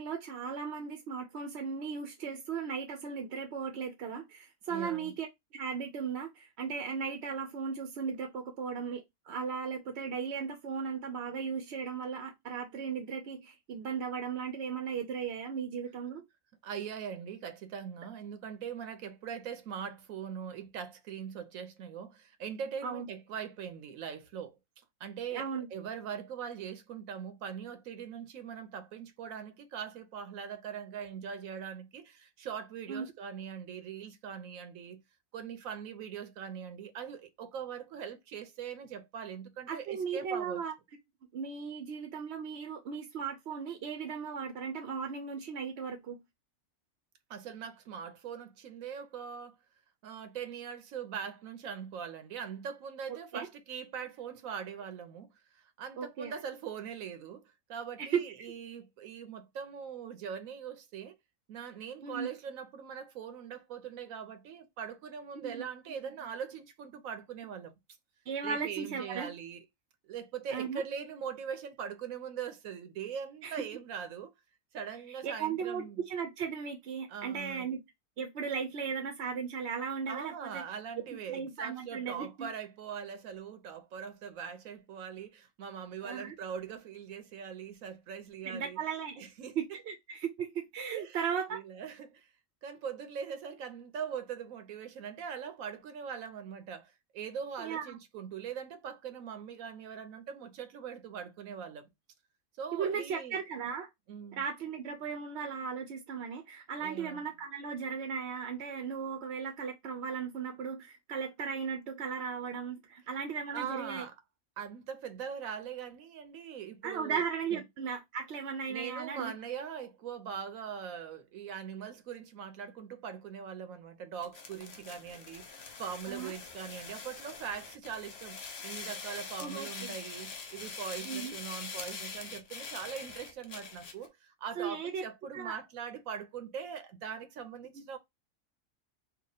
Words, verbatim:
లో చాలామంది smart phones అన్నీ యూజ్ చేస్తూ నైట్ అసలు నిద్రే పోవట్లేదు కదా! సో, అలా యాహ్! మీకే హ్యాబిట్ ఉందా? అంటే నైట్ అలా ఫోను చూస్తూ నిద్రపోకపోవడం మి అలా లేకపోతే డైలీ అంతా ఫోనంతా బాగా యూజ్ చేయడం వల్ల రాత్రి నిద్రకి ఇబ్బందవ్వడం లాంటివేమన్నా ఎదురయ్యాయా మీ జీవితంలో? అయ్యాయండి. ఖచ్చితంగా. ఎందుకంటే మనకెప్పుడైతే స్మార్ట్ ఫోను, ఈ టచ్ స్క్రీన్స్ వచ్చేసినాయో అవును. ఎంటర్‌టైన్‌మెంట్ ఎక్కువైపోయింది లైఫ్‌లో. అంటే అవును. ఎవరి వర్క్ వాళ్ళు జేసుకుంటాము. పని ఒత్తిడి నుంచి మనం తప్పించుకోవడానికి కాసేపు ఆహ్లాదకరంగా ఎంజాయ్ జేయడానికి షార్ట్ హ్మ్. వీడియోస్ కానియండి, రీల్స్ కానియండి, కొన్ని ఫన్నీ వీడియోస్ కానియండి, అది ఒక వరకు హెల్ప్ చేస్తాయనే చెప్పాలి. ఎందుకంటే అంటే ఎస్కేప్ మీరెలా అవ్వచ్చు. వాడతారు? మీ జీవితంలో మీరు మీ స్మార్ట్ ఫోన్‌ని ఏ విధంగా వాడతారు? అంటే మార్నింగ్ నుంచి నైట్ వరకు? అసలు నాకు స్మార్ట్ ఫోనొచ్చిందే ఒక ఆహ్, పది ఇయర్స్ బ్యాక్ నుంచి అనుకోవాలండి. అంతకుముందయితే okay. First keypad phones వాడేవాళ్ళము. Okay. అంతకుముందు అసలు ఫోనే లేదు. కాబట్టి ఈ ఈ మొత్తము జర్నీ చూస్తే నా నేను హ్మ్. కాలేజ్‌లో ఉన్నప్పుడు మనకు ఫోన్ ఉండకపోతుండే కాబట్టి పడుకునే ముందు హ్మ్. ఎలా అంటే ఏదన్నా ఆలోచించుకుంటూ పడుకునేవాళ్ళం. ఏం రేపు ఏం ఆలోచించేవారు? చేయాలి? లేకపోతే ఆహా! ఎక్కడ లేని మోటివేషన్ పడుకునే ముందే వస్తది. డే అంతా ఏం రాదు. సడెన్‌గా ఎలాంటి సాయంత్రం మోటివేషన్ ఒచ్చేది మీకి? అంటే ఆహ్, ఎప్పుడు లైఫ్‌లో ఏదైనా సాధించాలి అలా ఆ! ఉండేదా? లేకపోతే అలాంటివే లైఫ్ ఎగ్జామ్స్‌లో అన్నట్టుండేదా? Topper అయిపోవాలసలు. Topper of the batch అయిపోవాలి. మా మమ్మీ వాళ్ళని ఆహా! ప్రౌడ్‌గా ఫీల్ చేసేయాలి. పెద్ద సర్ప్రైజ్‌లియ్యాలి. కలలే. తర్వాత? ఇలా కానీ పొద్దున్న లేసేసరికి అంతా పోతది మోటివేషన్. అంటే అలా పడుకునేవాళ్ళమనమాట. ఏదో యాహ్! ఆలోచించుకుంటూ. లేదంటే పక్కన మమ్మీ గాని ఎవరన్నా ఉంటే ముచ్చట్లు పెడుతూ పడుకునేవాళ్ళం. సో, ఇప్పుడు మీరు ఈ చెప్పారు కదా! హ్మ్. రాత్రి నిద్రపోయే ముందు అలా ఆలోచిస్తామని. యాహ్! అలాంటివేమన్నా కలలో జరిగినాయా? అంటే నువ్వు ఒకవేళ కలెక్టర్ అవ్వాలనుకున్నప్పుడు కలెక్టర్ అయినట్టు కల రావడం అలాంటివేమన్నా ఆ! జరిగాయా? అంత పెద్దవి రాలే గానీ అండి ఆ! ఇప్పుడు ఉదాహరణకి చెప్తున్నా. అట్లేమన్నా అయినాయా నేను, అని మా అడుగుతున్నా. అన్నయ్య ఎక్కువ బాగా ఈ యానిమల్స్ గురించి మాట్లాడుకుంటూ పడుకునేవాళ్ళమనమాట. డాగ్స్ గురించి కానియండి, పాముల ఆహా! గురించి కానియండి. అప్పట్లో ఫ్యాక్ట్స్ చాలా ఇష్టం. ఇన్ని రకాల ఓహో! పాములుంటాయి. ఇవి హుహు. పాయిజనస్, నాన్ పాయిజనస్ అని చెప్తుంటే చాలా ఇంట్రెస్ట్ అనమాట నాకు. ఆ సో, ఏది టాపిక్స్ ఎప్పుడు ఎక్కువగా మాట్లాడి పడుకుంటే దానికి సంబంధించిన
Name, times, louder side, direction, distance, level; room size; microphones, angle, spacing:
voice 1, 0.0-5.3 5.5-16.2 22.8-23.1 25.3-25.7 32.9-33.1 39.7-40.7 41.3-46.2 53.3-53.5 56.0-56.3 58.0-58.2 62.0-62.3 65.4-65.6 65.9-66.0 68.3-69.3 70.5-70.8 73.4-73.6 75.2-77.8 78.2-80.6 81.3-82.5 86.0-86.3 88.5-89.3 89.6-91.6 97.6-98.0 102.7-103.9 104.4-114.0 116.8-119.3 126.1-126.3 129.4-129.9 131.0-131.3 134.6-135.0 135.3-135.6 137.7-137.8, right 6 dB, 60° right, 0.8 m, -36 dB
voice 2, 4.7-5.1 16.6-24.6 25.0-35.0 35.3-40.6 47.3-49.6 50.0-61.2 61.5-67.7 68.4-69.6 70.0-74.3 74.7-76.0 77.1-77.7 80.1-88.8 89.2-89.8 90.9-91.2 91.5-92.3 92.6-101.9 102.6-103.4 104.1-104.4 106.8-107.2 113.5-114.1 114.6-117.2 117.5-117.6 118.7-138.0, right 7 dB, 80° right, 1.0 m, -41 dB
sound 1, 124.2-134.1, left 5 dB, 55° left, 0.9 m, -44 dB
2.9 x 2.4 x 3.9 m
omnidirectional pair, 1.4 m